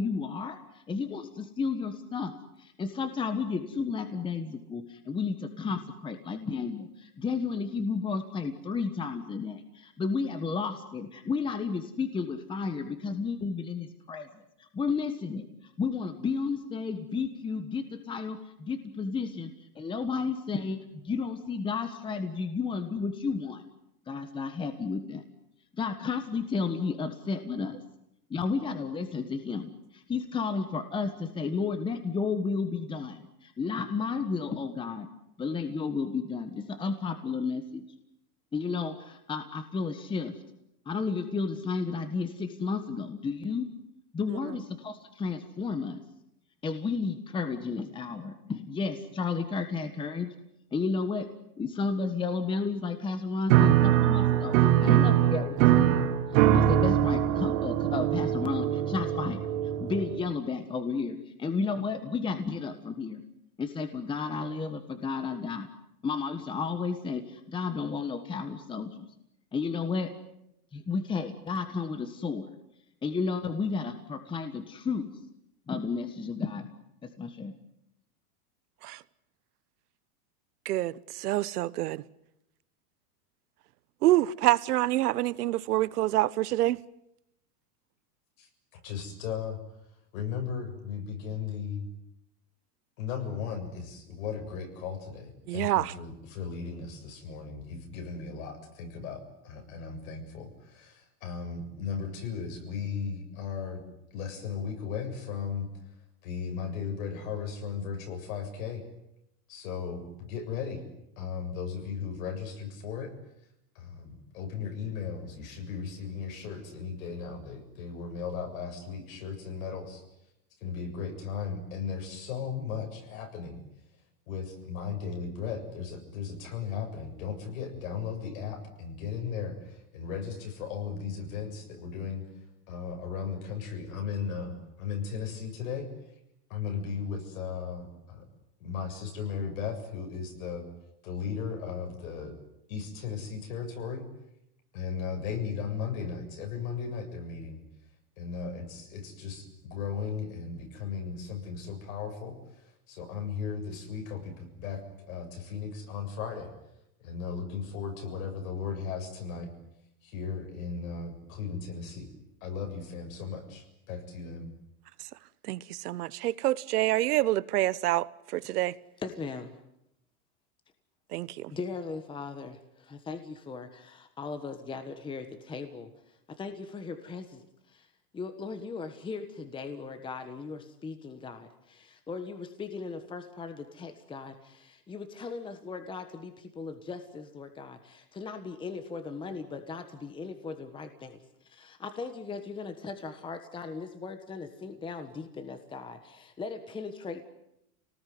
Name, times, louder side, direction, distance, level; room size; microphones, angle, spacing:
voice 1, 0.0-2.3 2.6-15.5 15.8-23.6 24.1-25.2 25.7-27.8 28.3-35.1 35.4-37.8 38.5-40.4 40.8-43.7 44.1-46.0 46.6-50.3 50.7-51.3 51.6-54.5 54.8-56.0 56.5-63.2 63.6-65.7 66.0-69.1 69.5-70.1 70.7-72.5 73.0-75.1 75.7-76.7 77.0-77.6 169.0-169.5 171.5-172.6 172.9-175.9 176.4-177.4 178.1-191.2 191.5-197.2, left 5 dB, 10° left, 1.4 m, -33 dB
Piano, 53.5-60.3, right 11 dB, 60° right, 2.6 m, -23 dB
voice 2, 80.6-82.0 84.0-86.8 95.5-95.9 165.4-168.8 171.1-171.5, right 15 dB, 85° right, 1.2 m, -27 dB
voice 3, 88.4-89.6 90.1-91.9 93.0-103.8 104.1-105.7 106.2-108.8 109.5-110.8 111.2-113.1 113.7-120.0 120.6-123.6 124.3-132.3 132.7-135.9 136.5-138.2 138.6-140.7 141.0-142.3 142.7-144.1 144.7-147.6 148.2-154.8 155.1-156.5 157.0-159.5 160.0-162.1 162.4-164.5, left 6 dB, 65° left, 7.5 m, -36 dB
29.5 x 19.0 x 9.6 m
supercardioid pair, 165°, 45 cm